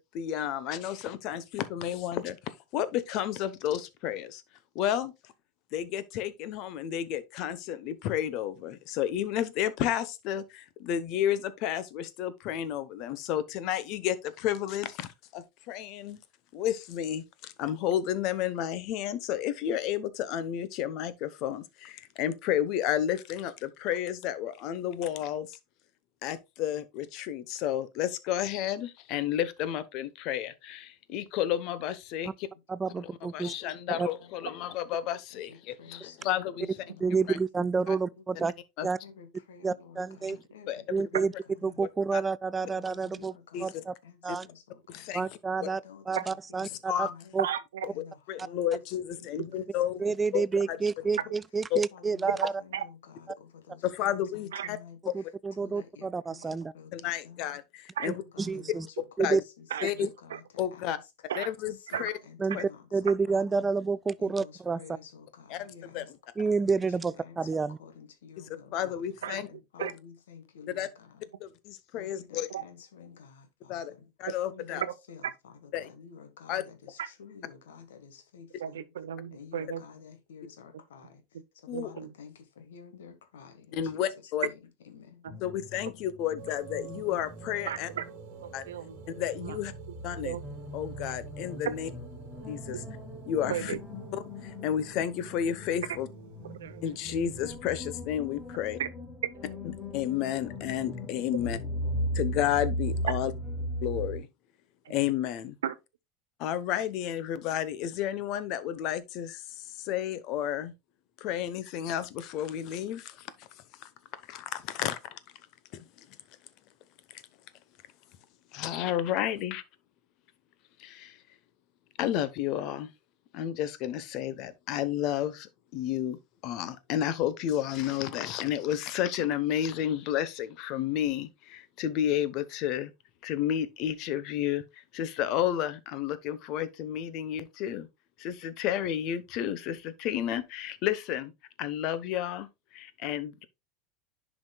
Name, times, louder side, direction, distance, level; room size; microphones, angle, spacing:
voice 1, 0.0-4.4 4.7-5.1 5.7-16.2 16.5-25.6 26.2-32.5 33.0-36.8 37.3-37.4 37.9-38.0 38.4-38.5 38.8-38.9 40.3-40.4 40.7-40.8 42.1-42.2 43.5-43.7 44.3-44.4 44.9-45.3 46.9-47.1 48.3-50.0 50.3-50.8 51.7-51.8 53.8-54.8 56.9-58.2 59.2-59.4 59.8-60.1 60.6-61.0 61.3-62.1 62.5-62.6 65.5-66.2 68.4-69.5 69.8-69.9 70.7-70.9 71.4-72.5 73.7-73.9 74.2-74.8 75.7-75.9 76.5-76.6 81.7-81.9 83.7-84.5 85.4-87.9 88.5-88.6 89.1-89.7 90.0-90.4 90.7-91.9 92.5-92.8 93.3-93.8 94.1-96.1 96.8-98.8 99.9-101.6 102.1-103.3 103.8-104.3 104.9-105.6 106.4-110.7 111.2-113.5 113.8-113.9 114.3-115.2 115.7-116.2 117.1-117.2 118.5-119.6 120.8-121.2 122.0-122.9 123.3-132.9 133.2-137.9 138.2-141.3 141.6-143.5, left 11 dB, 55° left, 0.9 m, -31 dB
voice 2, 32.7-33.5 34.0-34.1 37.0-38.5 38.8-39.0 39.6-40.4 40.9-41.3 41.6-43.3 43.6-43.9 44.2-44.5 45.1-45.8 46.1-47.1 47.3-47.5 50.0-52.5 55.1-56.7 58.1-58.9 59.2-59.4 62.4-62.6 62.9-64.8 66.4-67.8, right 4 dB, 20° right, 0.3 m, -29 dB
voice 3, 34.2-34.6 35.3-38.2 39.0-41.8 42.6-45.2 45.5-47.3 47.9-48.8 49.2-50.2 50.6-51.3 51.9-55.0 55.6-57.6 58.1-58.9 59.2-61.0 61.6-63.7 64.2-66.1 66.4-66.7 67.0-71.3 72.0-74.1 74.5-78.9 79.3-81.2 81.5-84.1 84.4-84.6 84.8-85.2, left 6 dB, 80° left, 1.3 m, -51 dB
voice 4, 47.4-47.9 52.7-52.8 54.5-54.7 58.0-58.1 59.7-59.9 60.3-60.4 61.3-61.5 61.9-62.1 69.2-69.4 69.8-69.9 72.5-72.6 77.0-77.1 78.6-79.8 81.7-82.1 85.2-85.4 87.7-88.0 88.4-88.9 89.4-89.6 90.2-90.4 92.7-92.8 93.5-93.8 96.6-96.8 98.8-98.9 104.9-105.0 105.6-105.7, right 10 dB, 85° right, 0.7 m, -34 dB
sound 1, 85.3-104.2, equal, 35° left, 2.6 m, -38 dB
sound 2, 86.4-97.5, right 10 dB, 70° right, 1.2 m, -48 dB
10.5 x 5.1 x 2.3 m
hypercardioid pair, 90°, 0 cm